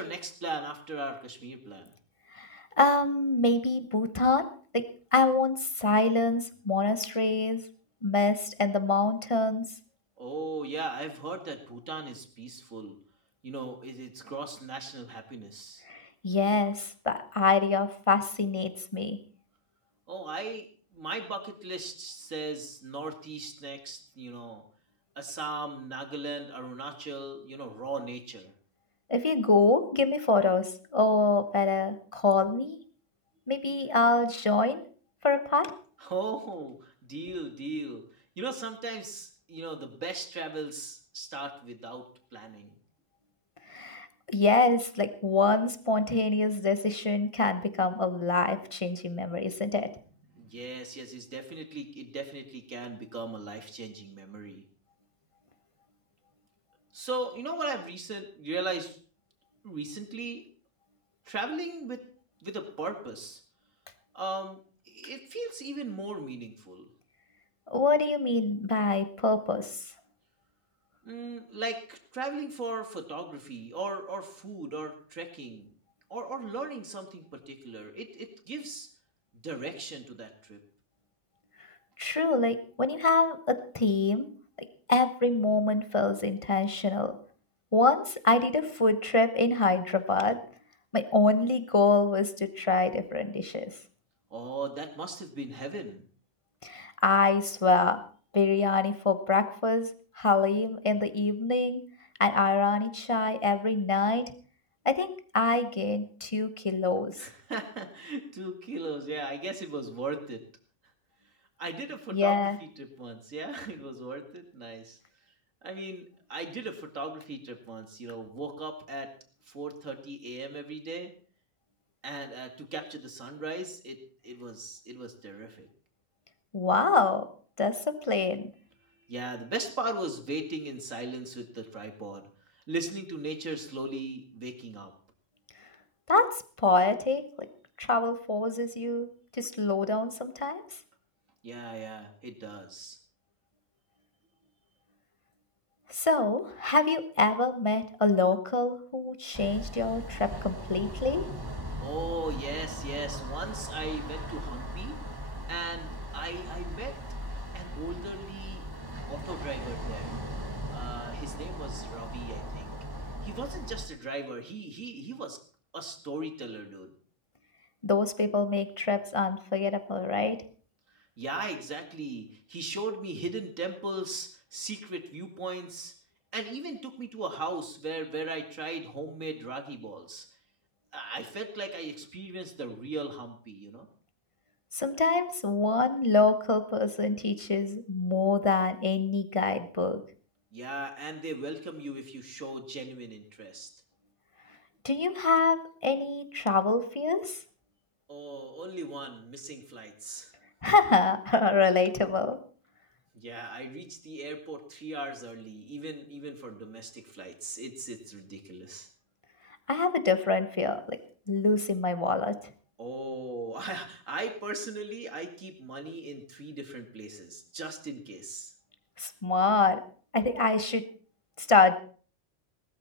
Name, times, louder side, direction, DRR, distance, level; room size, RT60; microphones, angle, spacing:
voice 1, 0.0-1.9 10.2-13.0 13.4-15.8 20.1-20.7 20.9-24.6 25.2-28.5 36.0-38.0 38.4-42.0 42.3-42.8 50.3-54.6 56.9-59.0 59.6-60.4 61.3-62.0 62.4-63.4 64.1-64.6 64.8-66.9 71.0-75.7 76.1-78.9 79.3-80.6 94.3-96.0 107.2-110.4 111.6-112.5 112.8-115.0 115.6-119.1 119.5-121.1 122.0-124.0 124.2-125.7 129.1-132.3 132.5-134.9 141.4-143.0 151.8-154.9 155.5-157.0 157.5-158.6 159.1-160.2 160.7-162.7 163.2-165.4 165.7-166.9 171.2-175.9 176.3-180.3 180.9-183.9 190.5-193.7 198.1-200.3 203.1-208.9 212.8-218.5, right 2 dB, 85° right, 5 dB, 2.6 m, -38 dB
voice 2, 2.3-4.5 4.7-4.8 5.1-7.6 8.0-9.6 15.9-19.2 29.1-32.8 33.5-34.8 35.2-35.7 43.7-49.9 67.7-69.8 82.0-84.3 84.6-87.2 87.7-90.4 90.9-93.7 96.6-98.0 98.3-99.9 100.2-101.8 102.2-104.2 104.8-107.1 112.1-112.6 126.5-127.2 127.6-128.4 136.1-136.3 136.6-137.2 137.8-139.1 139.4-140.6 145.9-151.2 167.8-170.4 184.7-190.0 194.8-197.4 200.6-202.4 209.7-211.0 211.3-212.4 219.0-219.8 220.1-220.8 221.4-221.8, left 3 dB, 25° left, 10 dB, 1.1 m, -26 dB
sound 1, 149.3-163.9, equal, 20° right, 1.4 m, -38 dB
19.0 x 13.0 x 4.3 m, 0.41 s
omnidirectional pair, 1.3 m